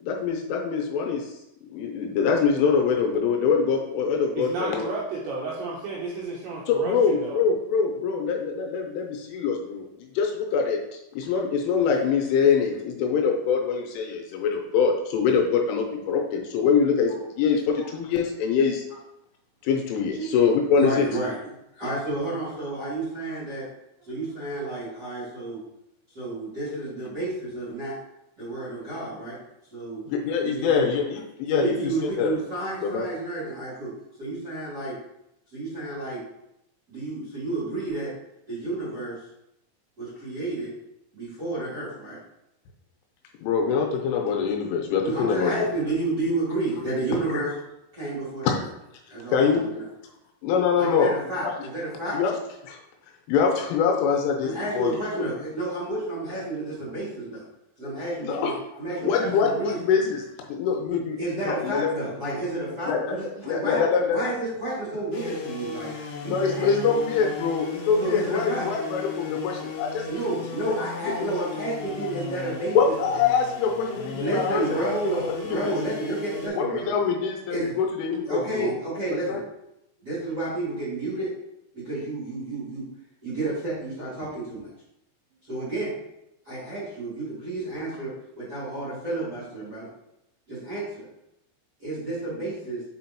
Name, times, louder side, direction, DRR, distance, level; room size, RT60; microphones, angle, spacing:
voice 1, 0.0-1.3 1.7-4.9 6.7-18.8 19.6-21.1 30.1-31.8 32.0-32.3 32.8-33.1 43.4-45.7 48.4-48.6 49.3-49.7 50.4-51.1 51.4-51.5 52.1-52.3 52.6-52.8 53.3-55.2 58.2-58.5 59.0-60.2 60.5-61.2 61.4-61.9 62.9-63.2 63.5-64.4 66.3-70.1 70.6-70.7 72.7-74.9 75.2-75.7 76.6-78.8 79.3-79.4, left 6 dB, 85° left, 1 dB, 3.1 m, -24 dB
voice 2, 4.4-7.4, right 3 dB, 85° right, -4 dB, 2.6 m, -32 dB
voice 3, 20.8-21.4 21.7-23.6 24.0-25.6 26.1-28.0 28.4-29.4 29.7-30.0 30.4-30.9 31.5-33.9 34.2-34.9 35.5-36.2 36.9-38.1 38.5-39.2 40.0-40.7 41.1-42.2 45.0-47.5 47.9-48.6 49.1-49.8 50.7-52.2 54.4-57.4 57.8-58.5 58.8-59.8 61.2-63.8 64.1-65.9 66.2-66.9 68.0-68.7 70.1-72.9 74.1-76.9 77.5-77.7 78.3-79.4 80.0-81.3 81.7-82.8 83.2-84.7 85.5-85.9 86.4-89.9 90.5-91.0 91.8-92.8, right 2 dB, 35° right, -11 dB, 1.7 m, -31 dB
sound 1, 65.1-76.5, left 5 dB, 65° left, 2.9 m, -36 dB
8.2 x 4.5 x 2.9 m, 0.84 s
omnidirectional pair, 6.0 m